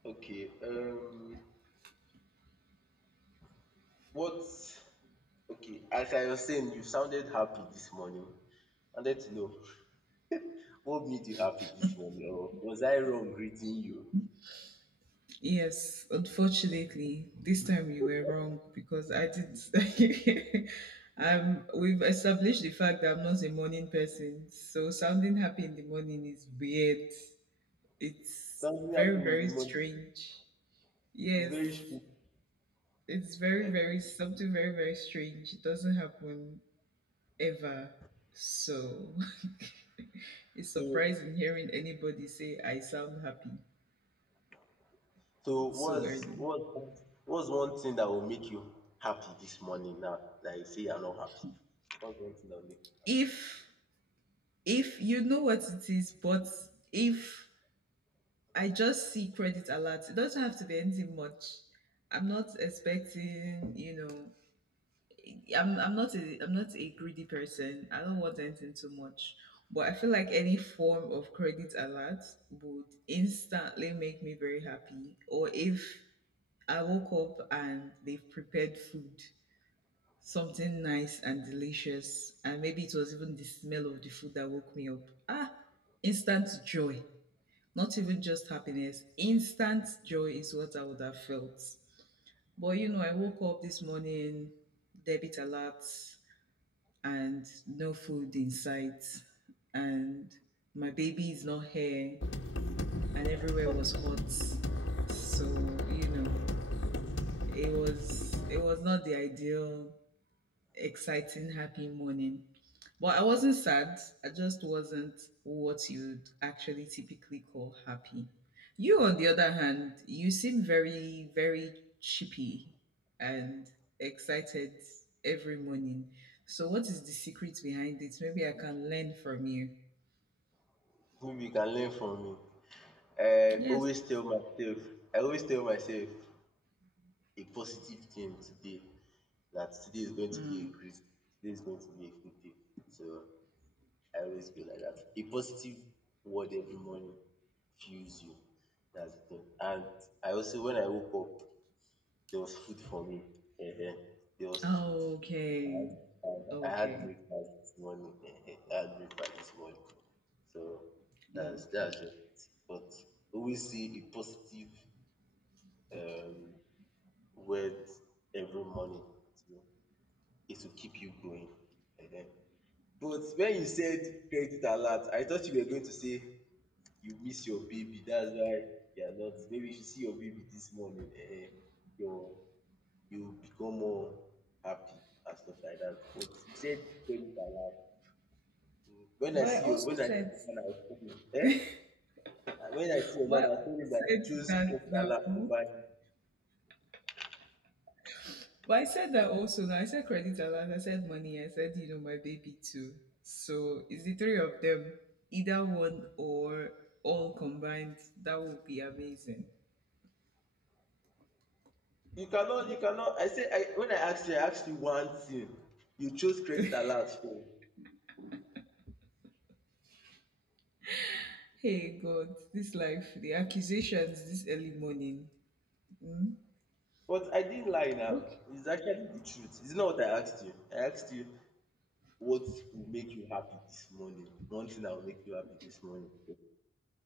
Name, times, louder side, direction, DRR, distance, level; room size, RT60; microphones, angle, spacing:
voice 1, 0.0-1.4 4.1-4.8 5.5-8.4 8.9-9.8 10.3-14.1 18.0-18.4 28.6-29.7 31.4-32.0 33.6-33.7 40.8-41.0 45.4-47.0 47.3-51.3 51.9-52.8 103.2-103.8 131.2-136.3 137.4-138.9 139.5-141.0 141.4-142.5 143.0-143.2 144.1-145.8 146.2-147.2 147.8-148.4 148.9-149.9 150.2-151.3 152.3-153.3 153.6-154.0 154.4-155.0 155.7-155.9 156.2-157.5 157.8-159.8 160.5-160.8 161.3-162.1 162.7-163.0 163.3-164.8 165.9-166.6 167.4-167.8 168.3-169.0 169.5-169.6 170.5-171.5 172.0-172.3 173.0-176.3 177.0-178.7 179.0-181.5 182.0-182.4 183.1-184.2 184.6-185.0 185.3-186.3 186.6-187.8 188.9-190.1 190.5-191.6 192.5-195.7 197.1-197.3 212.2-215.7 216.0-217.5 227.1-231.4 232.2-236.3, equal, ahead, 2 dB, 3.6 m, -37 dB
voice 2, 11.3-11.9 14.1-14.8 15.3-27.3 28.0-28.5 29.0-30.4 31.1-31.5 33.1-36.6 37.4-37.9 38.3-43.6 45.7-46.2 51.4-51.5 53.1-53.7 54.7-56.7 56.9-57.4 58.5-61.6 62.1-64.3 65.2-76.0 76.7-79.3 80.2-85.0 85.3-85.5 86.0-87.0 87.7-91.7 92.6-94.5 95.1-96.1 97.0-99.2 99.7-100.3 100.7-102.2 103.1-104.6 105.1-106.4 107.5-109.9 110.7-112.5 113.0-118.3 118.6-121.7 122.0-122.6 123.2-123.7 124.0-124.8 125.2-129.7 133.6-133.8 140.3-140.7 152.8-152.9 154.5-156.0 156.5-157.1 161.3-161.9 165.9-166.0 181.0-181.1 186.0-186.7 189.3-190.3 191.4-191.7 192.2-192.6 193.0-193.5 194.0-195.5 198.0-203.0 203.3-205.0 205.3-206.7 207.0-209.5 216.6-216.9 217.8-218.7 219.9-220.2 220.8-225.3 226.0-226.4 228.1-228.2 232.9-233.0 234.4-234.5, right 2 dB, 45° right, 8 dB, 1.5 m, -34 dB
sound 1, 102.2-108.6, left 1 dB, 60° left, 2.6 m, -35 dB
30.0 x 23.5 x 5.0 m, 0.65 s
head